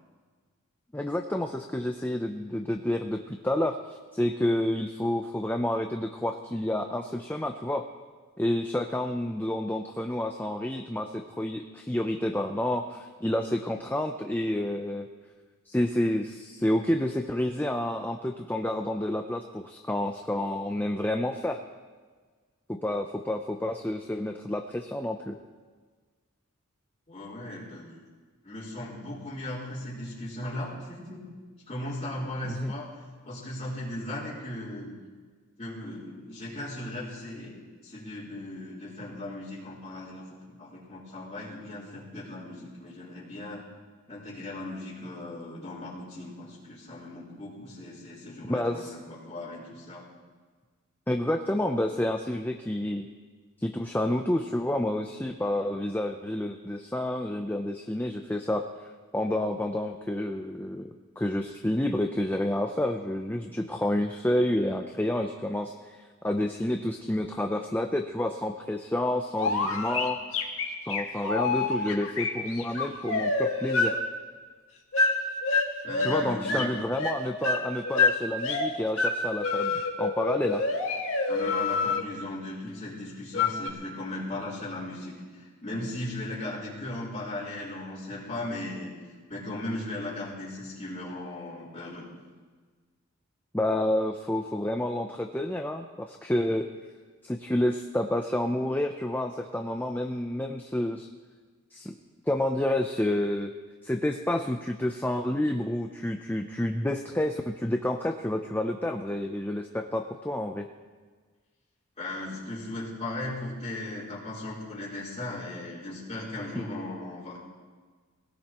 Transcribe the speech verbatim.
Exactement, c'est ce que j'essayais de, de- de dire depuis tout à l'heure. C'est qu'il faut, faut vraiment arrêter de croire qu'il y a un seul chemin, tu vois. Et chacun d'en- d'entre nous a son rythme, a ses pro- priorités, pardon, il a ses contraintes et euh, c'est, c'est, c'est OK de sécuriser un, un peu tout en gardant de la place pour ce qu'on, ce qu'on aime vraiment faire. Faut pas, faut pas, faut pas se, se mettre de la pression non plus. Ouais, ouais, ben, je je me sens beaucoup mieux après cette discussion-là. Je commence à avoir espoir parce que ça fait des années que, que j'ai qu'un seul rêve, c'est, c'est de, de, de faire de la musique en parallèle avec, avec mon travail ou bien faire que de la musique. Mais j'aimerais bien intégrer la musique euh, dans ma routine parce que ça me manque beaucoup, ces, ces, ces journées de Bah, conservatoire et tout ça. exactement, ben, c'est un sujet qui, qui touche à nous tous, tu vois, moi aussi, par vis-à-vis le dessin, j'aime bien dessiner, je fais ça pendant, pendant que, que je suis libre et que j'ai rien à faire. Je, juste, je prends une feuille et un crayon et je commence à dessiner tout ce qui me traverse la tête, tu vois, sans pression, sans jugement, sans, sans rien de tout. Je le fais pour moi-même, pour mon pur plaisir. Tu vois, donc Euh, je t'invite ouais. vraiment à ne pas, à ne pas lâcher la musique et à chercher à la faire en parallèle, hein. Alors, la conclusion de toute cette discussion, c'est que je vais quand même pas lâcher la musique. Même si je vais la garder que en parallèle, on ne sait pas, mais, mais quand même, je vais la garder. C'est ce qui me rend heureux. Bah, faut, faut vraiment l'entretenir, hein, parce que si tu laisses ta passion mourir, tu vois, à un certain moment, même, même ce, ce- comment dirais-je, euh, cet espace où tu te sens libre, où tu, tu, tu déstresses, où tu décompresses, tu vas, tu vas le perdre et, et je l'espère pas pour toi, en vrai. Ben, je te souhaite pareil pour tes, ta passion pour les dessins et j'espère qu'un jour, on, on va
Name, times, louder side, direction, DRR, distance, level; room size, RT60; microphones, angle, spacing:
voice 1, 0.9-7.8 8.4-15.1 15.7-21.6 22.7-25.4 32.5-32.7 48.5-48.9 51.1-53.1 53.6-58.6 59.1-70.2 70.9-74.0 76.0-79.7 80.0-80.6 93.5-96.7 97.3-101.1 101.7-101.9 102.3-103.5 103.8-110.7 116.6-116.7, left 1 dB, 10° left, 4 dB, 0.6 m, -29 dB
voice 2, 27.1-27.9 28.4-31.3 31.7-32.9 33.2-34.9 35.6-43.6 44.1-50.0 75.8-76.7 81.3-88.9 89.3-92.1 112.0-117.4, left 1 dB, 30° left, -11 dB, 4.1 m, -37 dB
sound 1, 69.4-73.9 74.9-75.1 75.4-76.7 76.9-78.7 79.0-79.1 79.4-82.0 83.3-83.7, left 3 dB, 70° left, 2.0 m, -27 dB
22.5 x 17.5 x 3.0 m, 1.5 s
head